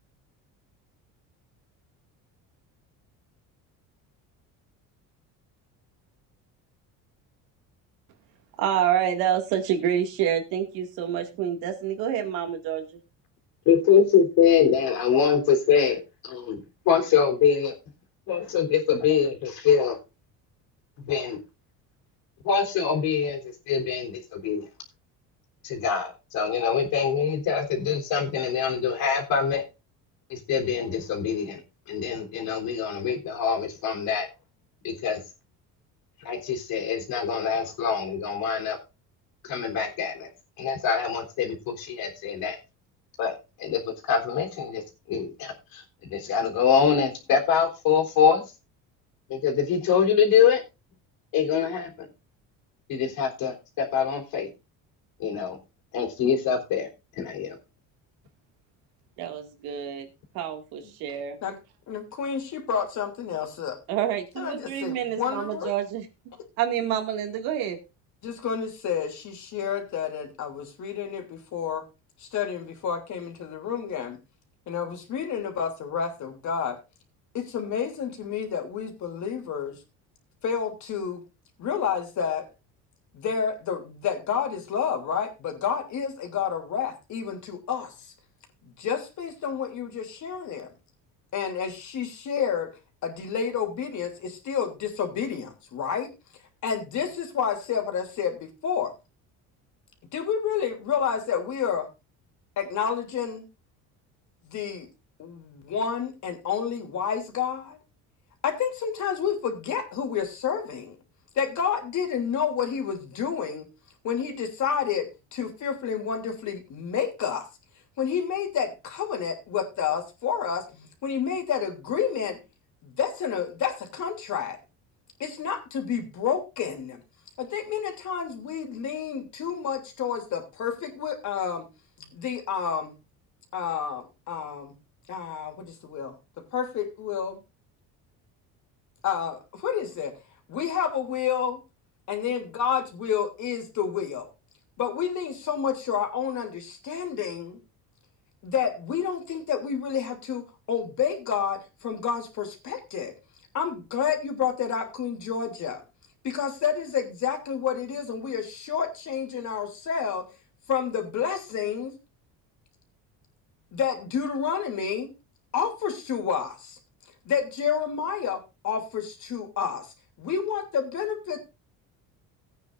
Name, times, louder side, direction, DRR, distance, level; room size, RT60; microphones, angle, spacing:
voice 1, 8.6-13.0 59.2-60.1 60.3-61.4 63.9-66.1 66.6-67.8, right 10 dB, 80° right, 5 dB, 2.3 m, -27 dB
voice 2, 13.7-17.7 18.3-20.0 21.0-21.4 22.4-24.7 25.6-29.6 30.3-31.6 31.9-34.3 34.8-35.2 36.2-38.8 39.4-40.3 40.6-42.6 43.2-43.3 43.6-48.4 49.3-50.6 51.3-51.9 52.9-54.5 55.2-55.6 55.9-56.9 57.2-57.6, left 7 dB, 70° left, 3 dB, 3.7 m, -24 dB
voice 3, 61.9-63.8 64.4-65.7 68.2-71.8 72.2-74.2 74.7-76.8 77.3-79.8 80.4-81.2 81.6-82.5 83.1-87.9 88.6-90.7 91.3-92.7 93.0-96.1 96.6-98.9 100.1-101.9 102.6-103.4 104.4-104.9 105.2-107.8 108.4-111.0 111.3-113.7 114.0-117.4 118.0-122.4 122.8-124.6 125.2-127.0 127.4-131.7 132.0-132.9 133.5-134.7 135.1-137.4 139.0-140.1 140.5-141.6 142.1-144.3 144.8-147.6 148.4-153.1 153.5-155.8 156.2-160.3 160.7-162.0 163.7-165.1 165.5-166.8 167.2-171.4, left 7 dB, 50° left, 4 dB, 3.1 m, -29 dB
18.0 x 9.1 x 2.6 m, 0.27 s
cardioid pair, 125°, 36 cm